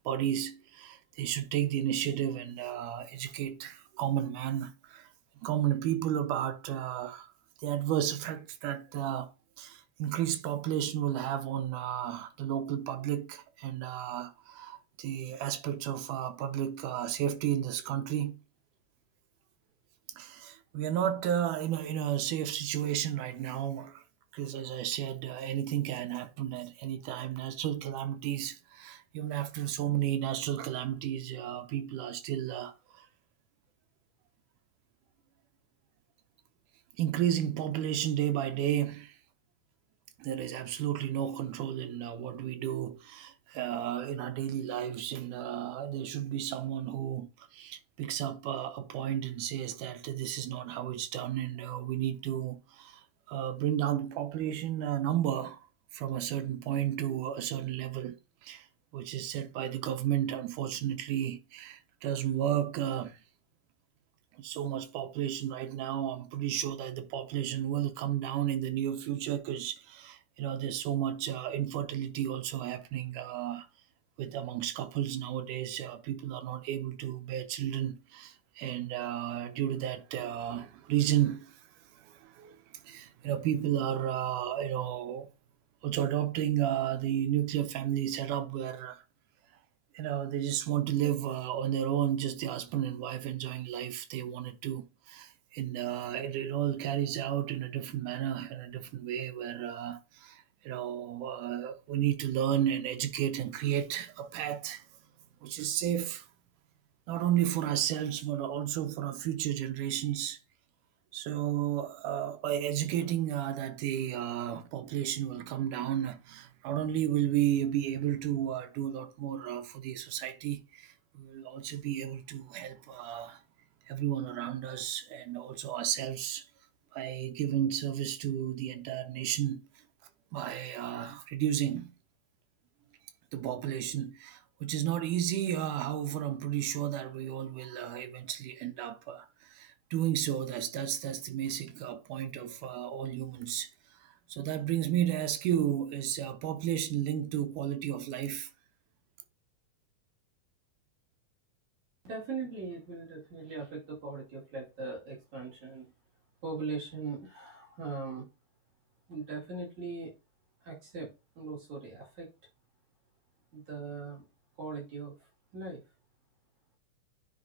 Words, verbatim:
bodies. They should take the initiative and uh, educate common man, common people about uh, the adverse effects that uh, increased population will have on uh, the local public and uh, the aspects of uh, public uh, safety in this country. We are not uh, in, a, in a safe situation right now because, as I said, uh, anything can happen at any time. Natural calamities, even after so many natural calamities, uh, people are still uh, increasing population day by day. There is absolutely no control in uh, what we do uh, in our daily lives, and uh, there should be someone who picks up uh, a point and says that this is not how it's done, and uh, we need to uh, bring down the population uh, number from a certain point to a certain level, which is set by the government. Unfortunately, it doesn't work. Uh, so much population right now. I'm pretty sure that the population will come down in the near future because you know there's so much uh, infertility also happening uh, with amongst couples nowadays. Uh, people are not able to bear children, and uh, due to that uh, reason, you know people are uh, you know also adopting uh, the nuclear family setup where you know they just want to live uh, on their own, just the husband and wife enjoying life they wanted to. And uh, it, it all carries out in a different manner, in a different way, where uh, you know uh, we need to learn and educate and create a path which is safe not only for ourselves but also for our future generations. So, uh, by educating uh, that the uh, population will come down, not only will we be able to uh, do a lot more uh, for the society, we will also be able to help uh, everyone around us and also ourselves by giving service to the entire nation by uh, reducing the population, which is not easy. Uh, however, I'm pretty sure that we all will uh, eventually end up. Uh, doing so. That's that's that's the basic uh, point of uh, all humans. So that brings me to ask you: is uh, population linked to quality of life? Definitely, it will definitely affect the quality of life, the expansion, population. Um, definitely accept, no, sorry, affect the quality of life.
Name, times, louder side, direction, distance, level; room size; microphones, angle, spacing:
voice 1, 0.0-5.1 5.4-7.3 7.6-18.4 20.2-24.0 24.3-33.1 37.0-39.2 40.2-55.6 55.9-58.7 58.9-63.2 64.3-73.7 74.2-85.3 85.8-89.0 89.9-104.9 105.4-106.3 107.1-110.4 111.1-123.4 123.9-126.5 126.9-129.7 130.3-131.9 133.3-148.5, right 11 dB, 80° right, 2.2 m, -33 dB
voice 2, 152.0-155.9 156.4-158.3 159.1-160.1 160.6-162.3 163.5-164.2 164.6-165.3 165.5-165.8, right 4 dB, 60° right, 3.7 m, -40 dB
9.8 x 4.3 x 2.8 m
omnidirectional pair, 3.7 m